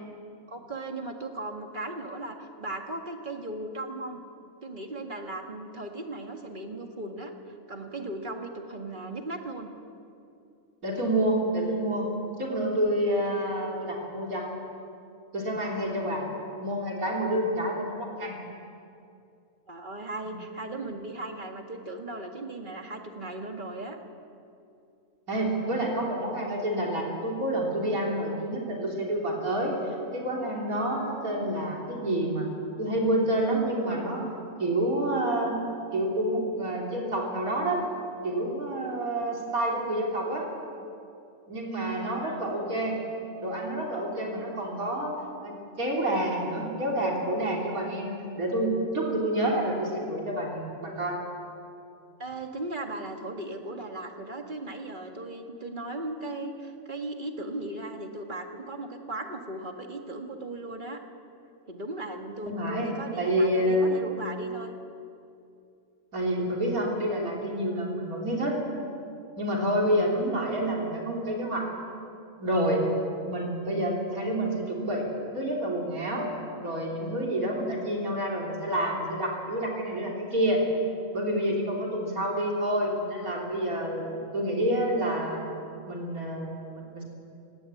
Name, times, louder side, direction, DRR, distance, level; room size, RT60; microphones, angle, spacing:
voice 1, 0.5-4.2 4.6-7.3 7.7-9.7 15.8-15.9 19.7-24.0 42.1-42.4 52.2-61.0 61.7-64.7, right 2 dB, 35° right, 3 dB, 2.0 m, -37 dB
voice 2, 10.8-12.1 12.4-14.4 15.3-16.2 16.6-18.4 20.3-20.4 20.8-20.9 25.3-29.8 30.1-32.5 32.8-34.3 34.6-35.6 35.9-37.8 38.2-40.4 41.5-43.0 43.4-45.1 45.4-51.2 62.5-64.0 66.1-68.6 69.4-71.6 72.4-72.8 73.3-75.1 75.3-76.3 76.6-80.6 81.1-85.5 85.9-87.0, right 1 dB, 85° right, -2 dB, 3.7 m, -28 dB
18.0 x 16.5 x 9.7 m, 2.5 s
omnidirectional pair, 1.5 m